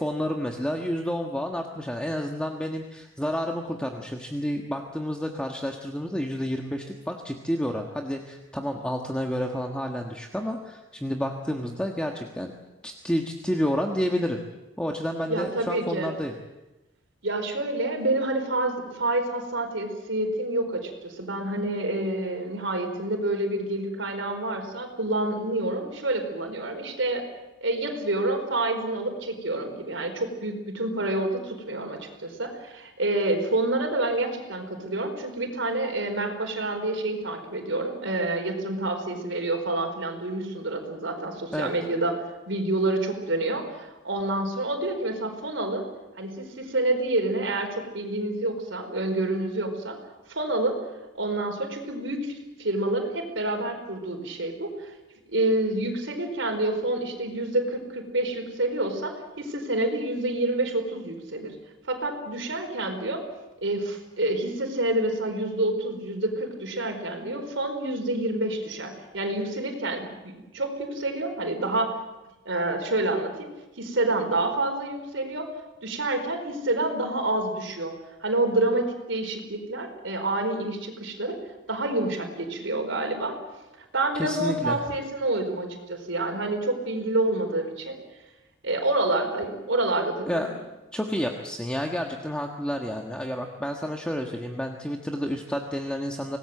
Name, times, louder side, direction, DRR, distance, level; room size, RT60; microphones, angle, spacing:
voice 1, 0.0-12.5 12.8-14.4 14.8-16.4 41.5-41.7 84.1-84.8 90.3-90.5 90.9-96.4, equal, 5° left, 2 dB, 1.5 m, -30 dB
voice 2, 15.3-16.1 17.2-27.2 27.6-42.2 42.5-45.8 46.2-50.0 50.3-50.8 51.1-54.9 55.3-61.5 61.9-63.2 63.6-72.0 72.4-73.5 73.8-75.5 75.8-77.9 78.2-81.4 81.7-83.4 83.9-88.0 88.6-90.6, right 2 dB, 70° right, 4 dB, 4.7 m, -28 dB
26.0 x 19.0 x 7.9 m, 1.1 s
head